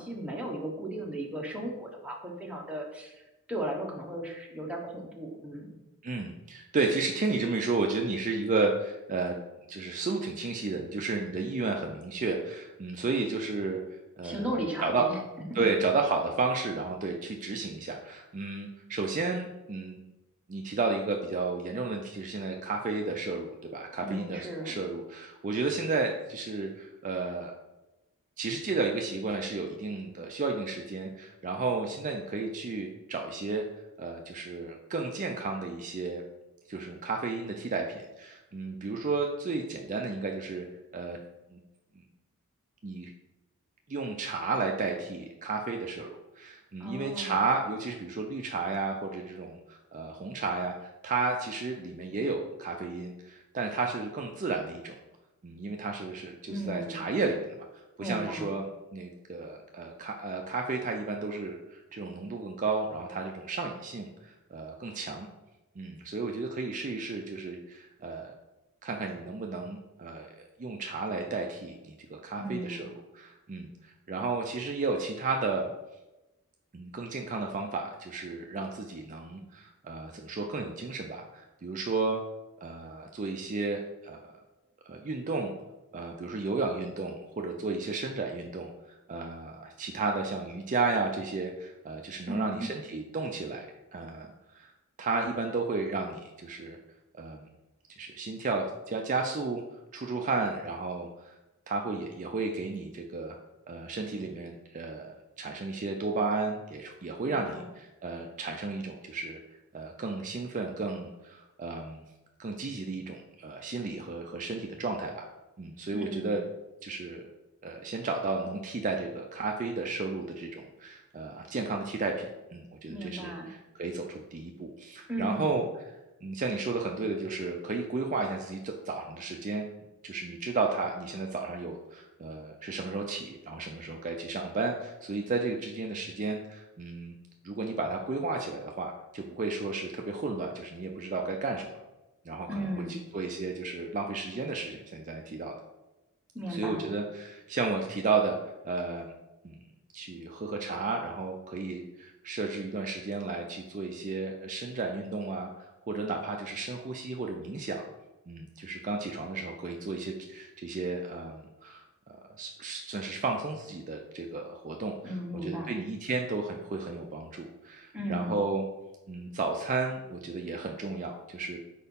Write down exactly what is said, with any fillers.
其实没有一个固定的一个生活的话，会非常的对我来说可能会有点恐怖。嗯嗯，对，其实听你这么一说，我觉得你是一个呃，就是思路挺清晰的，就是你的意愿很明确，嗯，所以就是呃，行动力差找到对找到好的方式，然后对去执行一下。嗯，首先，嗯，你提到了一个比较严重的问题，就是现在咖啡的摄入，对吧？咖啡因嗯，的是，摄入，我觉得现在就是呃，其实戒掉一个习惯是有一定的需要一定时间，然后现在你可以去找一些呃，就是更健康的一些就是咖啡因的替代品，嗯，比如说最简单的应该就是呃，嗯嗯你用茶来代替咖啡的摄入，嗯，因为哦，茶，尤其是比如说绿茶呀，或者这种呃红茶呀，它其实里面也有咖啡因，但是它是更自然的一种，嗯，因为它是是就是在茶嗯，叶里面的嘛，不像是说嗯那个呃咖呃咖啡，它一般都是这种浓度更高，然后它这种上瘾性呃更强，嗯，所以我觉得可以试一试，就是呃看看你能不能呃用茶来代替你这个咖啡的摄入，嗯嗯，然后其实也有其他的嗯更健康的方法，就是让自己能呃怎么说更有精神吧，比如说呃做一些呃呃运动，呃比如说有氧运动或者做一些伸展运动，呃其他的像瑜伽呀这些，呃就是能让你身嗯体动起来，呃它一般都会让你就是呃就是心跳加加速，出出汗，然后它会也也会给你这个呃身体里面呃产生一些多巴胺，也也会让你呃产生一种就是呃更兴奋、更嗯、呃更积极的一种呃心理和和身体的状态吧。嗯，所以我觉得嗯。就是呃先找到能替代这个咖啡的摄入的这种呃健康的替代品，嗯，我觉得这是明白。可以走出的第一步。然嗯后，嗯，像你说的很对的，就是可以规划一下自己早早上的时间，就是你知道他你现在早上有呃是什么时候起，然后什么时候该去上班，所以在这个之间的时间，嗯，如果你把它规划起来的话，就不会说是特别混乱，就是你也不知道该干什么，然后可能会去嗯，做一些就是浪费时间的事情，像你刚才提到的。所以我觉明白。得像我提到的，呃，嗯，去喝喝茶，然后可以设置一段时间来去做一些呃伸展运动啊，或者哪怕就是深呼吸或者冥想，嗯，就是刚起床的时候可以做一些这些呃呃算是放松自己的这个活动，嗯，我觉得对明白。你一天都很会很有帮助。然嗯后，嗯，早餐我觉得也很重要，就是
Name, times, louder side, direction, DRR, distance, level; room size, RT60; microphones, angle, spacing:
voice 1, 0.0-3.1 3.5-5.7 14.2-15.2 15.5-15.6 24.0-24.7 46.8-47.4 56.5-57.0 58.0-58.5 72.4-72.9 92.3-92.7 107.2-107.6 115.9-116.4 122.9-123.5 125.1-125.6 142.5-143.0 146.3-146.9 165.0-165.7 167.9-168.4, right 1 dB, 5° right, -1 dB, 0.9 m, -36 dB
voice 2, 6.0-9.4 9.7-14.5 14.8-15.1 15.5-20.0 20.5-27.5 28.4-33.7 34.0-36.2 36.7-40.7 40.9-41.2 41.5-41.6 42.0-42.1 42.8-43.1 43.9-55.0 55.4-58.7 58.9-65.3 65.8-68.3 68.8-75.7 76.7-82.2 82.6-84.2 84.9-85.5 85.9-93.7 93.9-94.7 95.0-96.8 97.2-97.5 97.9-99.6 99.9-101.3 101.7-103.4 103.7-109.4 109.7-112.0 112.4-115.3 115.6-116.4 116.8-117.3 117.6-125.6 126.2-129.7 130.0-137.2 137.4-141.7 142.2-142.9 143.1-145.5 146.5-148.4 148.6-149.1 149.4-149.6 149.9-157.9 158.3-165.2 165.4-168.6 169.1-171.6, right 3 dB, 35° right, 2 dB, 0.5 m, -33 dB
4.5 x 4.4 x 5.3 m, 1.0 s
head